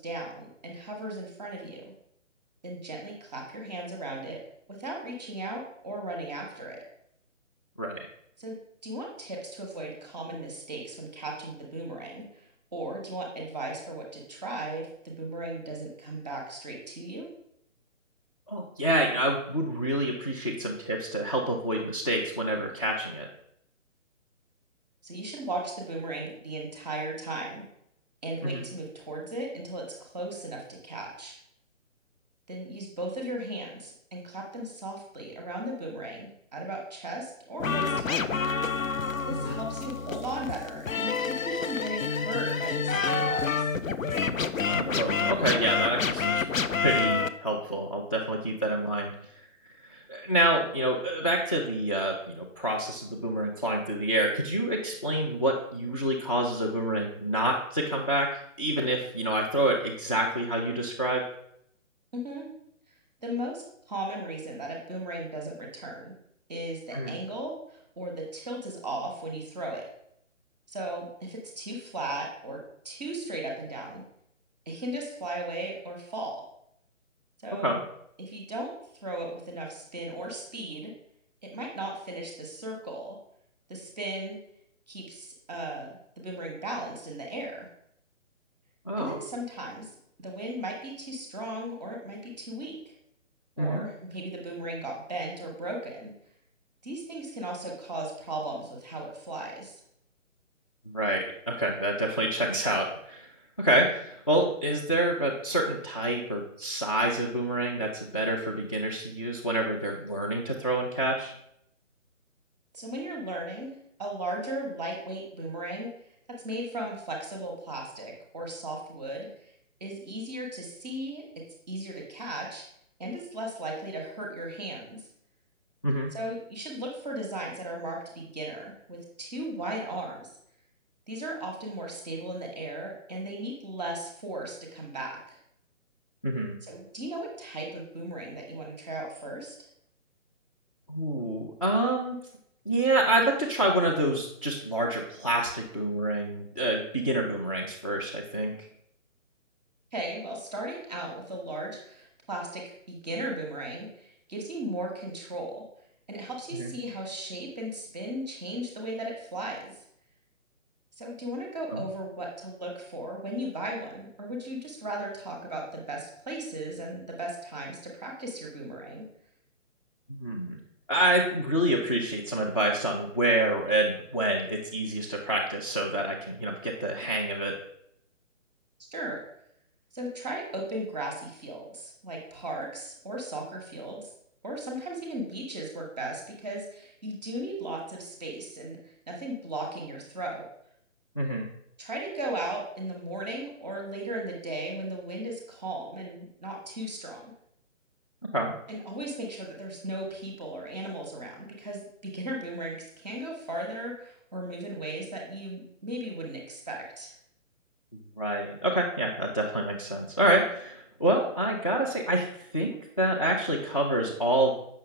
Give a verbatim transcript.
down and hovers in front of you. Then gently clap your hands around it without reaching out or running after it. Right. So, do you want tips to avoid common mistakes when catching the boomerang? Or do you want advice for what to try if the boomerang doesn't come back straight to you? Oh, yeah, you know, I would really appreciate some tips to help avoid mistakes whenever catching it. So, you should watch the boomerang the entire time and wait to Hmm. move towards it until it's close enough to catch. Then use both of your hands and clap them softly around the boomerang at about chest or waist height. This helps you hold on better and keeps you from getting hurt by the stinging bars. Okay, yeah, that is pretty helpful. I'll definitely keep that in mind. Now, you know, back to the uh, you know process of the boomerang flying through the air. Could you explain what usually causes a boomerang not to come back, even if you know I throw it exactly how you described? Mhm. The most common reason that a boomerang doesn't return is the Mhm. angle or the tilt is off when you throw it. So if it's too flat or too straight up and down, it can just fly away or fall. So Okay. if you don't throw it with enough spin or speed, it might not finish the circle. The spin keeps uh, the boomerang balanced in the air. And then Oh. sometimes the wind might be too strong or it might be too weak. Mhm. Or maybe the boomerang got bent or broken. These things can also cause problems with how it flies. Right. Okay, that definitely checks out. Okay. Well, is there a certain type or size of boomerang that's better for beginners to use whenever they're learning to throw and catch? So when you're learning, a larger, lightweight boomerang that's made from flexible plastic or soft wood is easier to see, it's easier to catch, and it's less likely to hurt your hands. Hmm. So you should look for designs that are marked beginner with two wide arms. These are often more stable in the air and they need less force to come back. Hmm. So, do you know what type of boomerang that you want to try out first? Ooh. Um. Yeah, I'd like to try one of those just larger plastic boomerang, uh, beginner boomerangs first. I think. Okay, well, starting out with a large plastic beginner boomerang gives you more control and it helps you see how shape and spin change the way that it flies. So, do you want to go Mhm. over what to look for when you buy one, or would you just rather talk about the best places and the best times to practice your boomerang? Hmm. I really appreciate some advice on where and when it's easiest to practice so that I can, you know, get the hang of it. Sure. So try open grassy fields like parks or soccer fields, or sometimes even beaches work best because you do need lots of space and nothing blocking your throw. Hmm. Try to go out in the morning or later in the day when the wind is calm and not too strong. Okay. And always make sure that there's no people or animals around because beginner boomerangs can go farther or move in ways that you maybe wouldn't expect. Right. Okay. Yeah, that definitely makes sense. All right. Well, I gotta say, I think that actually covers all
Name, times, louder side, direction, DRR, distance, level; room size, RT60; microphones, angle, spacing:
voice 1, 0.0-1.9 2.6-4.4 4.7-6.8 8.4-17.3 25.0-27.7 28.2-31.4 32.5-38.3 39.3-43.7 62.1-62.5 62.9-63.0 63.2-66.1 66.5-69.8 70.7-72.6 72.8-74.0 74.7-76.4 77.4-77.8 78.2-78.7 79.0-80.9 81.4-83.2 83.7-84.4 84.9-87.7 89.0-89.9 90.2-92.9 93.6-96.1 96.8-99.8 112.7-113.7 114.0-115.9 116.3-119.5 119.8-121.2 121.7-122.6 123.0-125.1 126.1-130.3 131.1-135.4 136.6-139.5 149.9-155.6 156.1-159.8 161.0-169.1 178.8-179.2 179.9-184.1 184.4-190.4 191.8-197.3 198.7-207.1, right 1 dB, 5° right, 0 dB, 0.7 m, -36 dB
voice 2, 18.5-23.3 28.4-28.6 39.3-39.6 44.7-49.1 49.9-58.3 58.6-61.2 66.9-67.2 77.6-77.8 88.9-89.2 93.6-93.8 100.9-103.3 103.6-111.3 125.8-126.1 136.2-136.5 140.9-142.2 142.7-148.7 156.5-156.7 161.7-161.8 170.1-170.6 170.9-177.6 191.2-191.5 198.3-198.5 208.2-212.3 212.5-214.5, right 1 dB, 30° left, -3 dB, 0.5 m, -27 dB
sound 1, 37.6-47.3, left 5 dB, 85° left, 0.5 m, -28 dB
7.1 x 5.4 x 3.7 m, 0.72 s
figure-of-eight pair, 145°, 39 cm